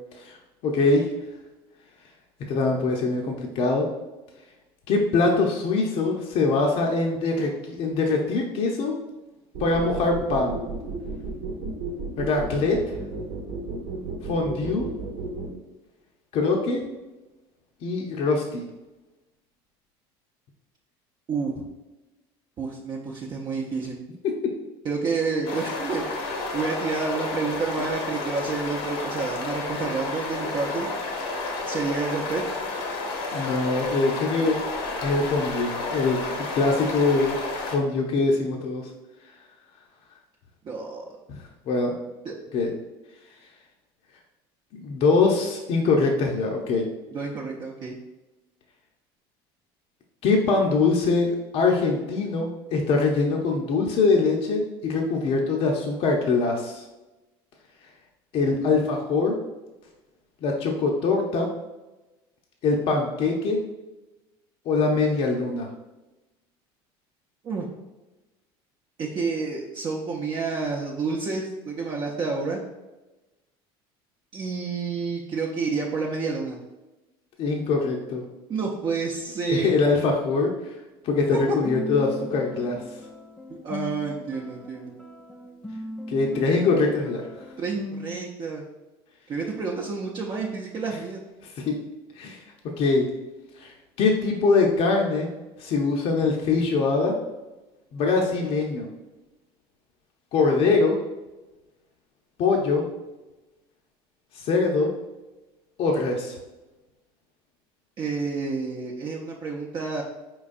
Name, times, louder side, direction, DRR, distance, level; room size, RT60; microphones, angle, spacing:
voice 1, 0.6-1.1 2.5-3.9 4.9-8.9 9.6-10.6 12.2-12.8 14.2-14.9 16.3-16.8 17.8-18.6 24.2-24.4 33.3-34.6 35.0-36.2 36.5-37.4 37.7-38.9 41.3-41.9 42.5-42.7 44.8-46.9 50.2-56.8 58.3-59.4 60.4-61.5 62.6-63.6 64.7-65.7 77.4-78.2 79.5-80.5 81.0-82.8 86.1-87.3 91.4-91.8 92.2-92.4 92.8-93.1 93.6-93.7 94.0-95.3 95.6-97.2 97.9-98.9 100.3-101.0 102.4-102.8 104.3-104.9 105.8-106.3, left 3 dB, 55° left, 0 dB, 0.7 m, -23 dB
sound 1, 9.5-15.5, right 4 dB, 90° right, 1.0 m, -33 dB
voice 2, 22.6-24.0 24.8-26.0 26.5-30.9 31.7-32.4 40.6-41.0 42.2-42.3 47.1-47.9 67.4-67.7 69.0-72.6 74.3-76.6 78.5-79.8 81.3-81.4 83.5-84.9 87.6-88.6 89.3-91.2 108.0-110.0, right 4 dB, 40° right, -2 dB, 0.6 m, -29 dB
sound 2, 25.4-37.8, left 3 dB, 80° left, 1.0 m, -31 dB
sound 3, 81.1-88.2, left 1 dB, 5° left, 0.5 m, -39 dB
4.5 x 3.9 x 2.5 m, 1.1 s
supercardioid pair, 100°, 12 cm